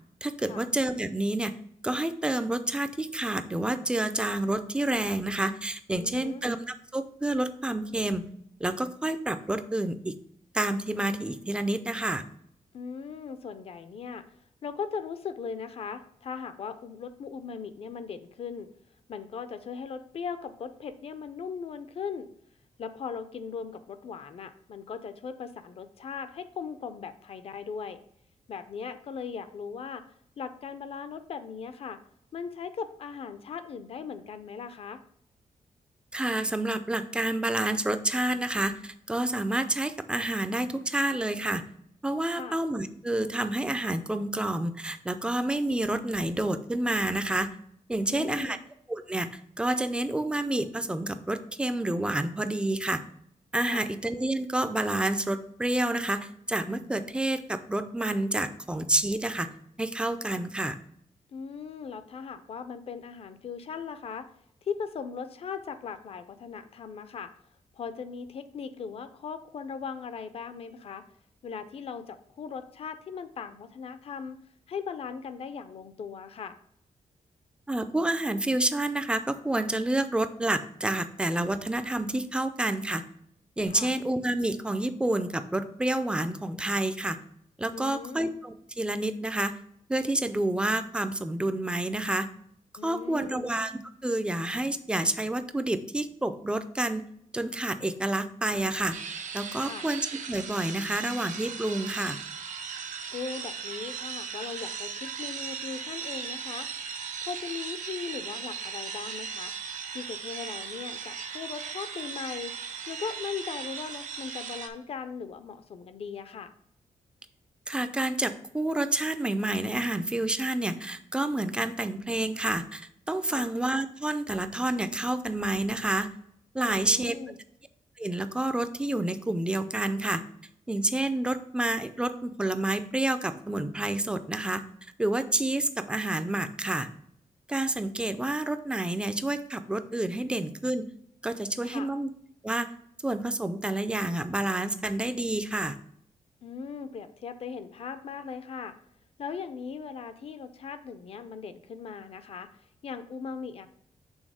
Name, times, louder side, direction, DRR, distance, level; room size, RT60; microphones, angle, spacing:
voice 1, 0.2-1.5 1.8-6.6 6.9-8.2 8.6-10.1 10.5-12.3 36.1-41.6 42.0-47.5 47.9-48.6 48.9-49.3 49.6-53.0 53.5-59.5 59.8-60.8 77.7-83.0 83.6-87.2 87.6-89.6 89.9-92.3 92.8-93.7 94.0-97.0 97.3-98.9 99.3-102.2 117.7-126.1 126.5-127.2 128.0-130.2 130.7-134.6 135.0-136.9 137.5-140.9 141.2-142.1 142.4-142.7 143.0-145.8, right 1 dB, 10° right, 9 dB, 0.4 m, -29 dB
voice 2, 5.9-6.4 12.7-14.2 14.6-18.7 19.1-22.3 22.8-28.0 28.5-30.0 30.4-32.0 32.3-35.0 42.3-42.6 48.0-48.6 53.6-53.8 61.3-64.3 64.6-67.3 67.7-71.0 71.4-74.4 74.7-76.6 83.7-83.9 87.7-88.2 92.8-93.5 99.6-99.9 103.1-106.7 107.2-109.5 109.9-112.6 112.9-116.5 123.2-123.5 126.6-127.4 141.6-141.9 146.4-148.7 149.2-152.5 152.8-153.7, left 6 dB, 50° left, 11 dB, 0.5 m, -38 dB
sound 1, 98.9-114.7, right 6 dB, 80° right, 0.7 m, -38 dB
6.3 x 3.5 x 4.8 m, 0.71 s
wide cardioid pair, 155°, 13 cm